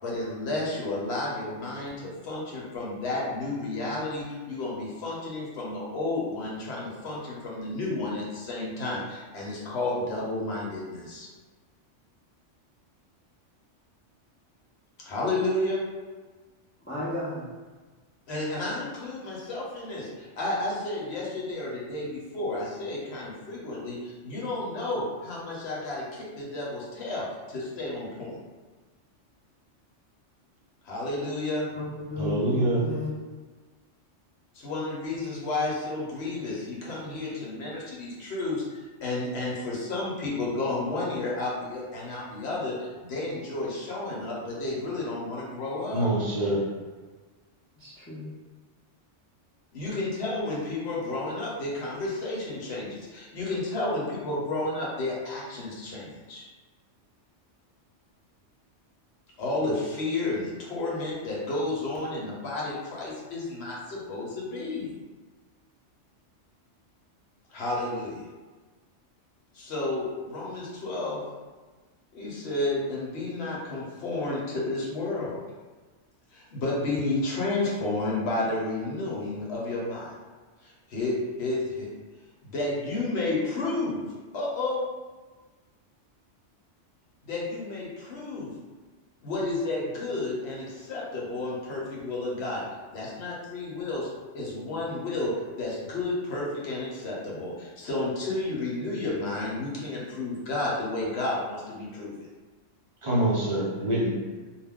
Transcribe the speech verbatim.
But unless you allow your mind to function from that new reality, you're going to be functioning from the old one, trying to function from the new one at the same time. And it's called double-mindedness. Hallelujah. My God. And, and I include myself in this. I, I said yesterday or the day before, I say it kind of frequently, you don't know how much I got to kick the devil's tail to stay on point. Hallelujah. Hallelujah. It's one of the reasons why it's so grievous. You come here to minister these truths, and, and for some people going one ear out the, and out the other, they enjoy showing up, but they really don't want to grow up. No, sir. It's true. You can tell when people are growing up, their conversation changes. You can tell when people are growing up, their actions change. All the fear and the torment that goes on in the body of Christ is not supposed to be. Hallelujah. So Romans twelve, he said, and be not conformed to this world, but be ye transformed by the renewing of your mind. It, it, it, that you may prove, uh-oh, that you may prove what is that good and acceptable and perfect will of God. That's not three wills. It's one will that's good, perfect, and acceptable. So until you renew your mind, you can't prove God the way God wants to be proven. Come on, sir. Really?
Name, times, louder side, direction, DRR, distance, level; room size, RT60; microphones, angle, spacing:
voice 1, 0.0-11.3 15.0-15.8 18.3-28.3 30.8-31.7 34.5-46.1 49.7-56.5 59.4-64.9 67.5-68.2 69.5-71.2 72.1-75.4 76.3-80.1 80.6-81.9 82.4-84.0 84.3-84.9 87.3-88.5 89.2-92.6 92.9-94.1 94.3-102.1, left 2 dB, 65° left, -4 dB, 1.0 m, -31 dB
voice 2, 16.8-17.5 31.7-33.1 47.8-48.3, left 2 dB, 20° left, -9 dB, 0.4 m, -34 dB
voice 3, 32.2-32.9 45.9-46.7 103.0-104.1, right 1 dB, 35° right, -6 dB, 0.5 m, -25 dB
2.3 x 2.2 x 3.5 m, 1.3 s
omnidirectional pair, 1.3 m